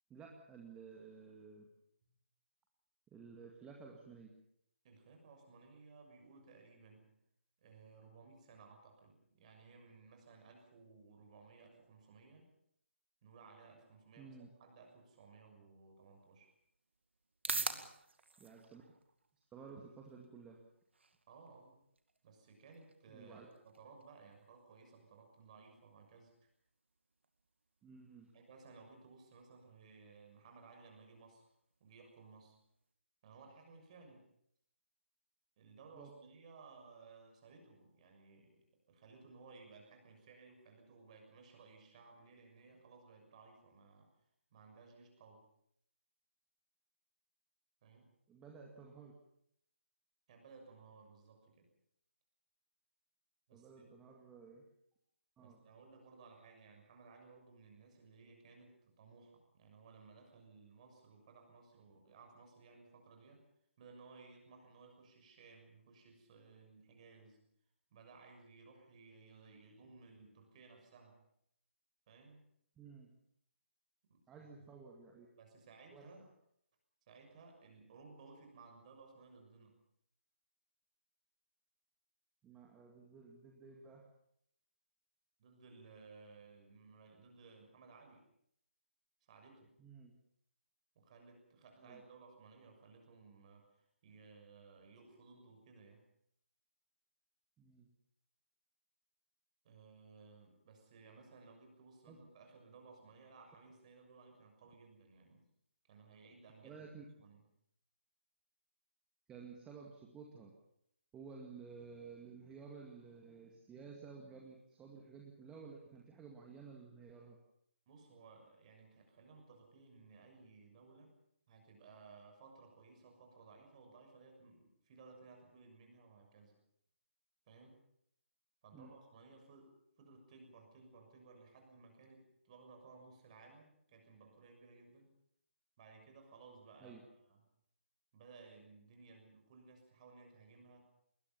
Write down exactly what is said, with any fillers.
لا ال- الخلافة العثمانية. الخلافة العثمانية بيقولوا تقريبا آه، أربعمائة سنة أعتقد، يعني هي من مثلا ألف وأربعمائة ألف وخمسمائة، نقول عليها ألف وخمسمائة مثلا امم لحد ألف وتسعمائة وثمانية عشر. تمام. يعني استمر- استمرت الفترة دي كلها. اه اه. بس كانت آه، وبعد فترات بقى، يعني فترات كويسة فترات ضعيفة وهكذا. امم يعني انت مثلا لو جيت تبص مثلا في محمد علي لما جه مصر وجه يحكم مصر، كان هو الحاكم الفعلي. الدولة بالظبط. العثمانية آه، سابته، يعني خلته ان هو يبقى الحاكم الفعلي، وخلته بقت تمشي رأي الشعب. ليه؟ لان هي خلاص بقت ضعيفة، ما ما عندهاش جيش قوي. فاهم. بدأت تنهار. كانت بدأت تنهار بالظبط كده. بس بدأت تنهار. بس اه. هقول لك برضه على حاجة، يعني محمد علي برضه من الناس اللي هي كانت طموحة. يعني هو لما دخل مصر وفتح مصر وقعد في مصر يعني الفترة ديت، بدأ إن هو يطمح إن هو يخش الشام، يخش الس- الحجاز. بدأ عايز يروح ي- ي- يضم تركيا نفسها. فاهم. امم عايز يتطور يعني. بس ساعتها، يتوسع. ساعتها ال- أوروبا وقفت مع الدولة العثمانية ضدنا. مع ضد ضد ايه بقى؟ ضد ال الم- ضد محمد علي. ساعدته امم وخلت خ- خلت ايوه. الدولة العثمانية وخلتهم ي- يقفوا ضده وكده يعني. مم. أه بس يعني مثلا لو جيت تبص مثلا في آخر الدولة العثمانية، لا حميد السيد ده بيقولوا عليه كان قوي جدا يعني. كان هيعيد أمجاد الدولة رأيك العثمانية. كان سبب سقوطها هو ال- الانهيار ال- السياسة وانهيار الاقتصاد والحاجات دي كلها، ولا كان في حاجة معينة لانهيارها؟ بص هو يعني خ- خلينا متفقين إن أي دولة هتبقى فترة كويسة وفترة ضعيفة، والضعيفة ديت م- في دولة تانية هتتولد منها وهكذا. فاهم. فالدولة مم. العثمانية ف- فضلت تكبر تكبر تكبر لحد ما كانت واخدة طبعا نص العالم، كانت إمبراطورية كبيرة جدا. بعد كده خلاص بقى، ايوه. بدأ الدنيا كل الناس تحاول إن هي تهاجمها.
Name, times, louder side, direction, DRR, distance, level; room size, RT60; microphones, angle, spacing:
voice 1, 0.1-1.7 3.1-4.4 14.2-14.5 18.4-18.8 19.5-20.7 23.1-23.5 27.8-28.3 35.9-36.1 48.3-49.1 53.5-54.7 55.4-55.6 72.8-73.1 74.3-75.3 75.9-76.3 82.4-84.1 89.8-90.2 91.8-92.0 97.6-97.9 102.1-102.2 106.6-107.0 109.3-110.6 111.1-117.4 128.7-128.9 136.8-137.0, right 5 dB, 10° right, 0 dB, 2.1 m, -54 dB
voice 2, 4.8-7.1 7.6-12.5 13.2-16.5 17.5-17.8 21.3-21.8 22.2-26.5 28.3-31.5 31.8-32.6 33.2-34.2 35.6-44.1 44.5-45.5 47.8-48.1 50.3-51.7 53.5-53.9 55.4-63.4 63.8-67.4 67.9-71.2 72.1-72.4 74.1-74.2 74.5-74.6 75.4-76.3 77.1-79.8 85.4-88.2 89.2-89.7 90.9-96.0 99.6-105.5 105.9-106.9 107.2-107.4 117.9-121.1 121.5-126.5 127.5-127.8 128.6-135.1 135.8-137.4 138.1-140.8, right 4 dB, 30° right, 4 dB, 6.6 m, -59 dB
sound 1, 16.0-32.9, right 4 dB, 65° right, 2.3 m, -50 dB
21.5 x 20.5 x 7.1 m, 0.72 s
figure-of-eight pair, 145°, 7 cm